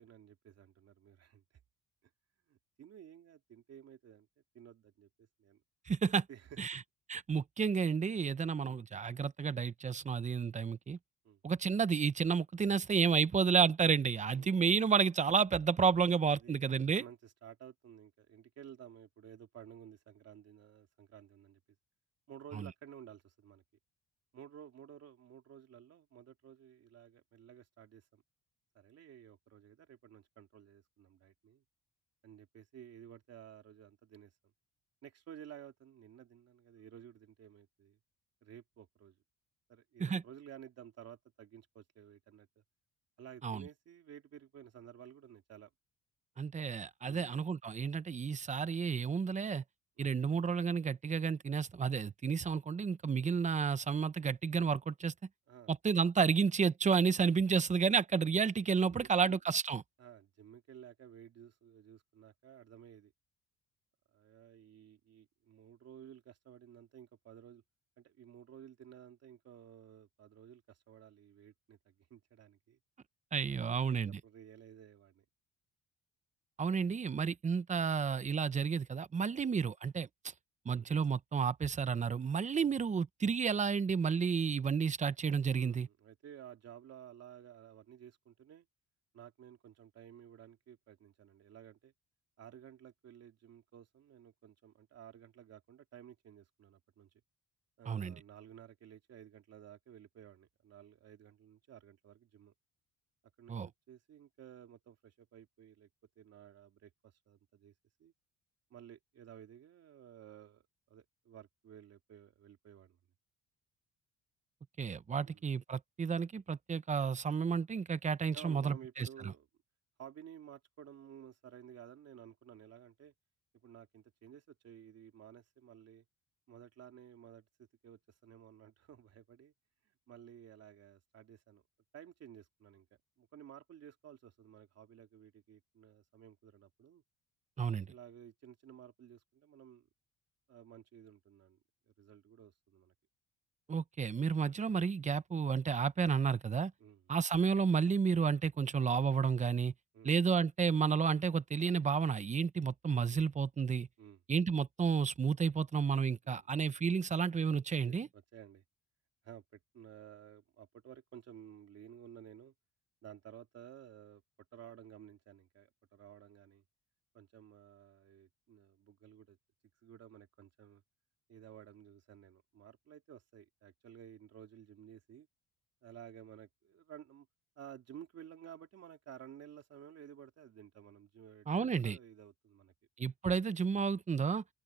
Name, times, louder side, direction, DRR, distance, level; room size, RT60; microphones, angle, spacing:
voice 1, 0.0-1.4 2.5-4.3 4.5-5.6 6.3-6.6 11.2-11.4 14.3-14.6 16.3-21.6 22.3-23.6 24.3-28.2 28.7-31.6 32.2-34.3 35.0-38.0 38.4-39.2 39.7-42.5 43.2-45.7 47.0-47.3 50.0-50.1 55.5-55.7 58.8-59.4 60.0-63.1 64.1-67.6 68.0-72.8 73.5-75.2 79.3-79.4 82.6-82.7 85.5-88.7 89.1-91.9 92.4-97.1 97.8-102.5 103.4-105.9 106.2-107.7 108.0-108.1 108.7-113.0 115.2-115.5 118.3-119.5 120.0-123.1 123.6-126.0 126.5-127.4 127.8-129.5 129.8-131.6 131.9-132.9 133.2-137.0 137.9-139.9 140.5-141.6 141.9-142.9 146.8-147.0 149.9-150.1 154.0-154.2 156.2-156.4 156.7-156.8 157.8-158.6 159.2-162.5 163.0-164.2 164.5-166.6 167.1-169.4 169.8-170.8 171.3-175.3 175.8-177.3 177.6-182.7, right 10 dB, 55° right, 3.0 m, -54 dB
voice 2, 5.9-6.3 6.6-6.8 7.1-11.0 11.4-17.0 40.0-40.2 43.4-43.6 46.4-49.6 50.0-55.1 55.7-59.8 73.3-74.2 76.6-80.1 80.7-85.9 97.9-98.1 103.5-103.7 114.8-119.1 137.6-137.9 143.7-146.7 147.1-149.7 150.0-153.9 154.3-158.1 181.5-182.0 183.0-184.4, right 6 dB, 25° right, 0.8 m, -31 dB
open air
cardioid pair, 140°, 30 cm